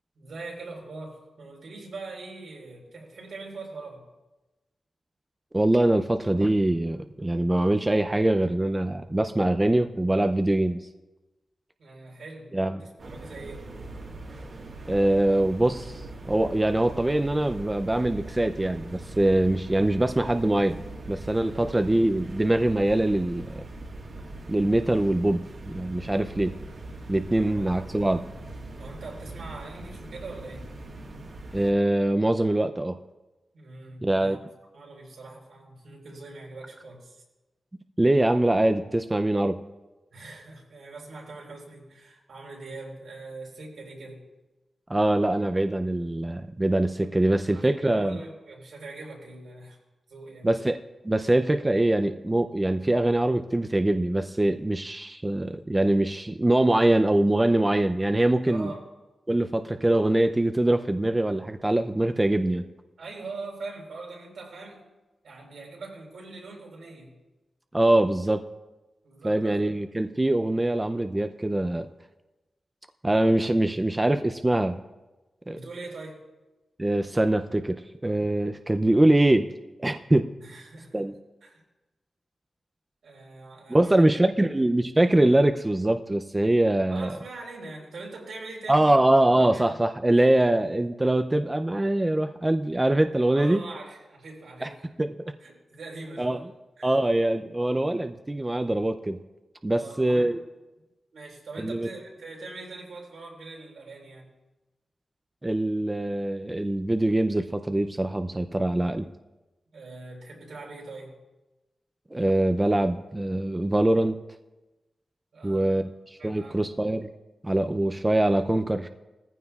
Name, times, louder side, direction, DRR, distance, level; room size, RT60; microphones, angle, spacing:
voice 1, 0.2-4.0 11.8-13.7 21.5-21.7 27.4-27.7 28.8-30.7 33.5-34.4 34.7-37.2 40.1-44.2 47.2-49.8 50.1-50.5 58.5-58.8 63.0-64.8 65.2-67.1 69.0-69.6 75.5-76.2 80.4-81.0 81.4-81.6 83.0-84.1 86.9-89.8 93.3-94.9 95.4-96.5 96.8-96.9 99.7-100.4 101.1-104.3 109.7-111.1 115.3-115.8 116.2-116.6, right 3 dB, 80° right, -2 dB, 3.9 m, -42 dB
voice 2, 5.5-10.8 12.5-12.8 14.9-20.8 21.1-23.6 24.5-26.5 27.1-28.2 31.5-33.0 34.0-34.4 38.0-39.6 44.9-48.2 50.4-50.8 51.0-58.7 59.3-62.7 67.7-68.4 69.2-71.9 73.0-74.8 75.5-75.6 76.8-79.5 79.8-80.3 80.9-81.1 83.7-87.1 88.7-93.6 94.6-94.7 95.0-95.3 96.2-96.4 96.8-99.2 99.6-100.4 101.6-101.9 105.4-109.1 112.1-114.2 115.4-115.9 116.2-117.1 117.4-118.9, right 1 dB, 15° right, 8 dB, 0.4 m, -23 dB
sound 1, 13.0-31.7, right 2 dB, 60° right, 1.5 m, -41 dB
20.0 x 14.5 x 2.3 m, 1.1 s
wide cardioid pair, 160°, 0 cm